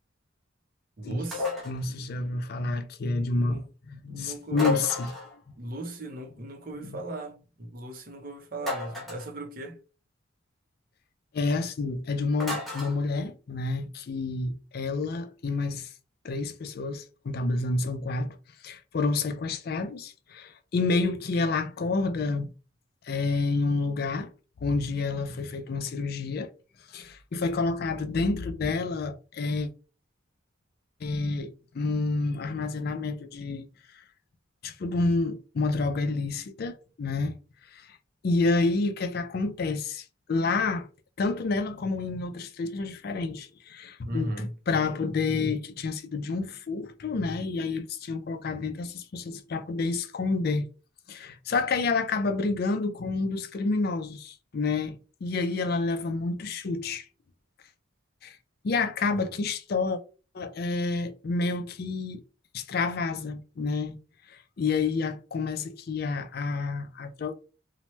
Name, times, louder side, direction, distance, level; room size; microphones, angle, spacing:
voice 1, 1.0-1.5 3.5-3.7 4.1-4.6 5.6-9.8 44.1-44.5 59.2-59.3, right 1 dB, 45° right, 0.6 m, -37 dB
sound 1, 1.3-1.8 4.5-5.4 8.6-9.3 12.4-13.0, left 2 dB, ahead, 0.8 m, -32 dB
voice 2, 1.6-5.1 6.8-7.0 11.3-15.9 16.2-18.4 18.6-22.5 23.0-24.3 24.6-26.5 26.9-29.7 31.0-33.7 33.9-34.0 34.6-37.3 37.7-38.0 38.2-40.9 41.2-50.6 51.1-57.1 58.2-58.4 58.6-60.0 60.3-62.2 62.5-64.0 64.3-67.3, left 3 dB, 50° left, 0.4 m, -29 dB
2.8 x 2.1 x 3.0 m
head